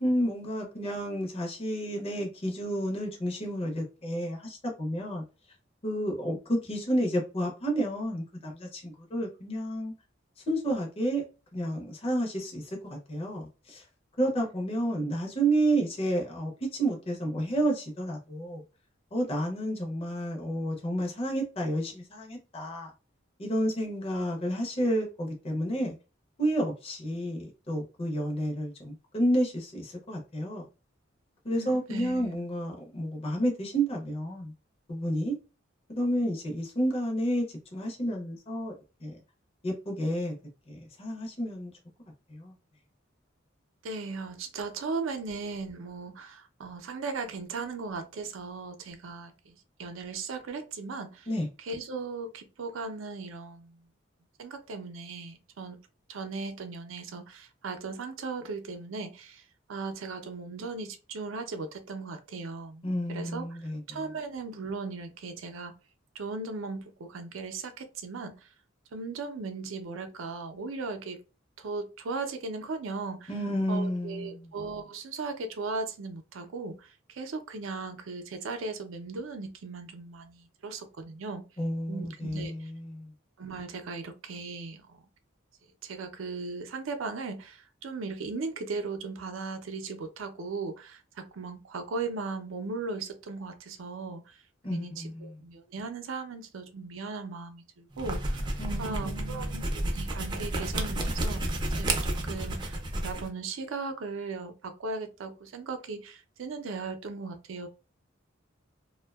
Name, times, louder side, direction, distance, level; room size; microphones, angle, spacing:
voice 1, 0.0-5.2 5.8-9.9 10.5-11.2 11.5-13.8 14.2-18.6 19.1-22.9 23.4-25.9 26.4-30.6 31.4-34.5 34.9-35.4 35.9-38.7 39.0-39.2 39.6-40.3 40.7-41.7 42.3-42.5 51.3-51.5 62.8-64.0 73.3-74.5 81.6-83.1 94.6-95.3 98.6-99.6, right 1 dB, 30° left, 0.5 m, -30 dB
voice 2, 31.6-32.4 43.8-51.3 51.6-53.8 54.4-55.8 56.1-59.4 59.7-62.8 63.1-65.7 66.2-68.5 68.9-71.2 71.6-73.3 73.7-81.4 81.9-82.7 83.4-85.0 85.8-94.4 94.7-98.5 98.8-101.4 101.7-107.7, right 4 dB, 85° right, 0.4 m, -37 dB
sound 1, 97.9-103.3, right 1 dB, 25° right, 0.4 m, -31 dB
2.6 x 2.1 x 2.2 m
head